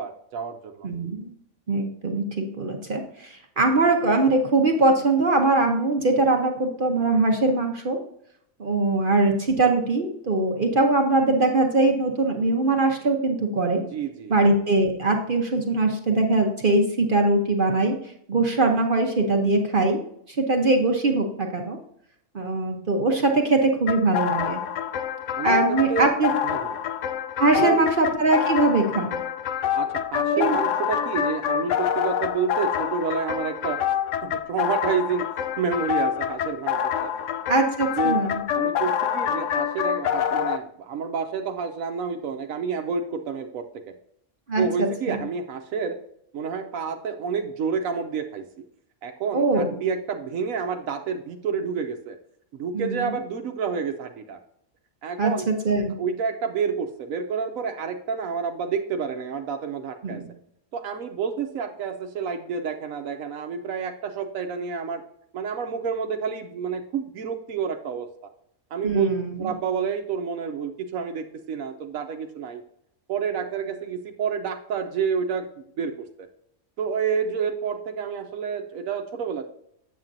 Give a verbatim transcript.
যাওয়ার জন্য। হুম, একদমই ঠিক বলেছেন। আমারও আ মানে খুবই পছন্দ। আমার আম্মু যেটা রান্না করত আমার হাঁসের মাংস ও আর ছিটা রুটি। তো এটাও আমাদের দেখা যায় নতুন মেহমান আসলেও কিন্তু করে। জি, জি। বাড়িতে আত্মীয়স্বজন আসলে দেখা যাচ্ছে এই ছিটা রুটি বানাই। গোশ রান্না হয় সেটা দিয়ে খাই। সেটা যে গোশই হোক না কেন। আ তো ওর সাথে খেতে খুবই ভালো লাগে। আমার আপনি ক্ষেত্রে আপনি হ্যাঁ, হ্যাঁ। হাঁসের আমার মাংস আপনারা কিভাবে খান? আচ্ছা, হাঁসের মাংসটা কি যে আমি সত্যি কথা বলতে ছোটবেলায় আমার একটা ট্রমাটাইজিং মেমোরি আছে হাঁসের মাংসের সাথে। আচ্ছা, যে আচ্ছা। আমি করছি কি যে হাঁসের এক হাঁস মানে আমার বাসায় তো হাঁস রান্না হইতো অনেক। আমি এভয়েড করতাম এরপর থেকে। তো আচ্ছা, হইছে কি আচ্ছা। আমি হাঁসের মনে হয় পাতে অনেক জোরে কামড় দিয়ে খাইছি। এখন ও! হাড্ডি একটা ভেঙে আমার দাঁতের ভিতরে ঢুকে গেছে। ঢুকে যেয়ে হুম। আবার দুই টুকরা হয়ে গেছে হাড্ডিটা। এখন আচ্ছা, আচ্ছা। ওইটা একটা বের করছে। বের করার পরে আরেকটা না আমার আব্বা দেখতে পারে নাই। আমার দাঁতের মধ্যে আটকায় হুম। আছে। তো আমি বলতেছি আটকায় আছে, সে লাইট দিয়ে দেখে না, দেখে না। আমি প্রায় এক টা সপ্তাহ এটা নিয়ে আমার মানে আমার মুখের মধ্যে খালি মানে খুব বিরক্তিকর একটা অবস্থা। আমি বল হুম। আব্বা বলে, "এই তোর মনের ভুল। কিছু আমি দেখতেছি না। তোর দাঁতে কিছু নাই।" পরে ডাক্তারের কাছে গেছি। পরে ডাক্তার যেয়ে ওইটা বের করছে। তো এই যে এরপর থেকে আমি আসলে এটা ছোটবেলা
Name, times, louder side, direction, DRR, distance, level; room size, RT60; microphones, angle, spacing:
voice 1, 0.0-0.9 13.9-14.3 25.4-26.1 26.4-26.8 27.5-27.9 29.8-33.8 34.2-35.3 35.6-37.1 38.0-38.2 38.5-43.6 44.6-46.0 46.3-48.6 49.0-52.2 52.5-54.4 55.0-55.5 56.0-60.2 60.7-65.0 65.3-68.1 68.7-72.6 73.1-75.5 75.8-75.9 76.2-76.3 76.8-79.4, right 6 dB, 85° right, 5 dB, 1.1 m, -29 dB
voice 2, 0.8-1.3 1.7-8.0 8.6-13.8 14.3-18.0 18.3-21.8 22.3-24.6 25.4-26.3 27.4-29.1 30.3-30.6 37.5-38.4 44.5-45.2 49.3-49.7 52.7-53.1 55.2-55.9 60.0-60.2 68.8-69.5, right 2 dB, 45° right, 2 dB, 0.9 m, -22 dB
Pony Ride, 23.9-40.6, left 9 dB, 70° left, 0.9 m, -26 dB
8.2 x 7.2 x 2.6 m, 0.72 s
omnidirectional pair, 1.4 m